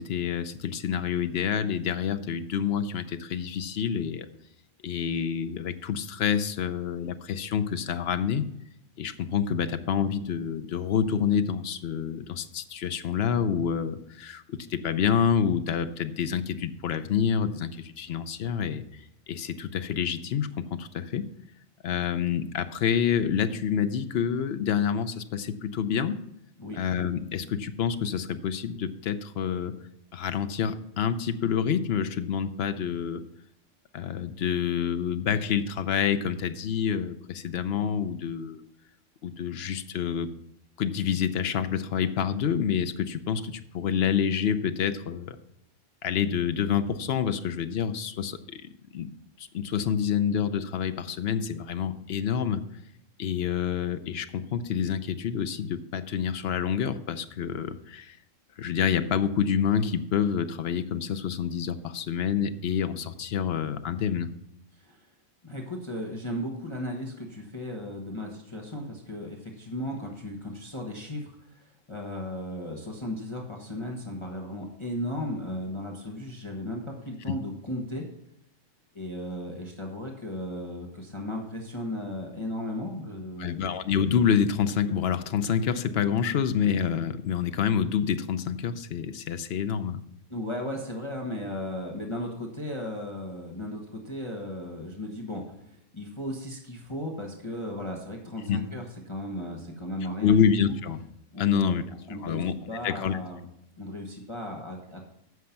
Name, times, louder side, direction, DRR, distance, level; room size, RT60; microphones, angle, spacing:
voice 1, 0.0-4.3 4.8-8.4 9.0-21.3 21.8-26.2 26.7-29.7 30.1-33.2 33.9-38.6 39.2-40.3 40.8-45.4 46.0-49.1 49.4-52.6 53.2-58.2 58.6-64.3 77.3-77.4 83.4-90.0 98.5-98.6 100.2-101.0 101.4-101.8 102.2-102.5 102.8-103.2, left 7 dB, 60° left, 11 dB, 0.8 m, -27 dB
voice 2, 64.7-65.1 65.4-78.0 78.9-83.8 90.3-100.4 101.3-101.8 102.1-103.5 103.8-105.0, left 1 dB, 25° left, 0 dB, 1.1 m, -36 dB
9.4 x 6.4 x 5.8 m, 0.77 s
omnidirectional pair, 1.3 m